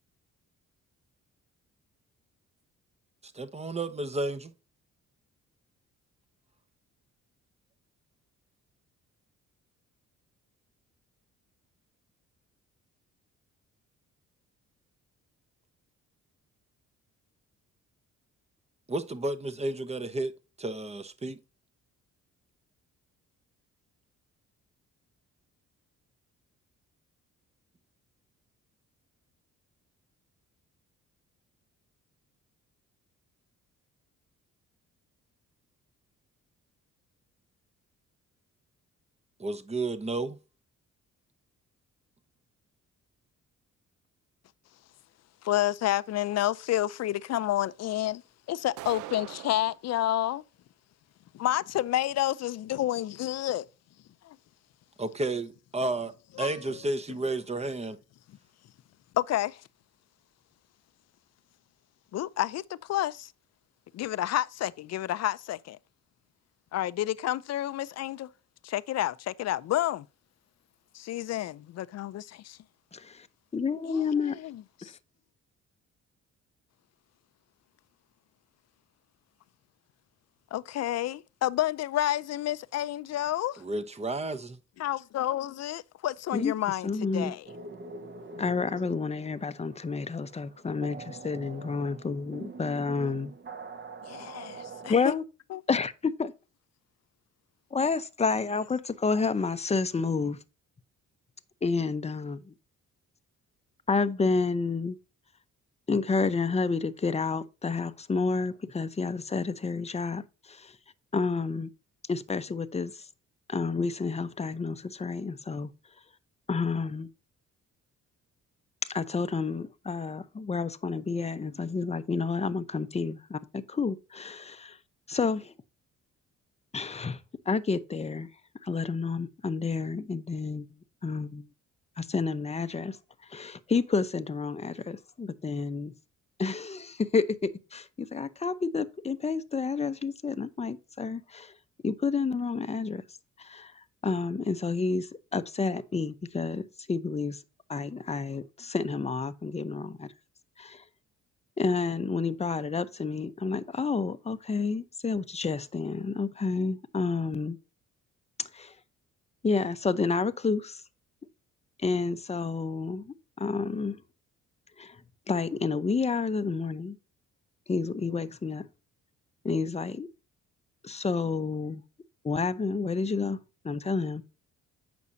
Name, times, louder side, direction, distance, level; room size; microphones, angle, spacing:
voice 1, 3.2-4.5 18.9-20.3 20.6-21.4 39.4-40.4 55.0-56.1 56.4-58.0 83.6-84.6, right 2 dB, 20° right, 1.0 m, -32 dB
voice 2, 45.4-48.2 48.5-50.4 51.3-53.6 54.2-54.4 56.4-56.5 59.1-59.6 62.1-63.3 63.9-65.8 66.7-68.3 68.6-70.1 70.9-72.6 73.8-74.9 80.5-83.6 84.8-87.4 94.1-95.1 95.5-95.6, left 13 dB, 60° left, 0.5 m, -30 dB
sound 1, 48.8-49.8, right 14 dB, 85° right, 0.5 m, -41 dB
voice 3, 72.9-73.3 73.5-74.4 74.8-74.9 86.3-86.5 86.8-87.3 88.4-93.3 94.9-95.2 95.7-96.3 97.7-100.4 101.6-102.5 103.9-105.0 105.9-110.8 111.1-111.7 112.1-113.0 113.5-115.7 116.5-117.1 118.9-124.8 125.1-125.5 126.7-127.2 127.5-128.3 128.6-130.7 131.0-131.5 132.0-133.0 133.3-135.9 136.4-141.5 141.8-143.0 143.4-147.4 147.7-150.1 150.6-150.8 151.6-157.6 158.5-158.7 159.4-160.8 161.8-164.0 164.8-165.0 165.3-167.0 167.7-168.7 169.4-170.1 170.8-171.8 172.2-173.4 173.6-174.2, left 4 dB, 20° left, 0.7 m, -30 dB
sound 2, 87.4-95.1, right 3 dB, 40° right, 1.4 m, -44 dB
8.2 x 6.1 x 2.7 m
cardioid pair, 90°, 30 cm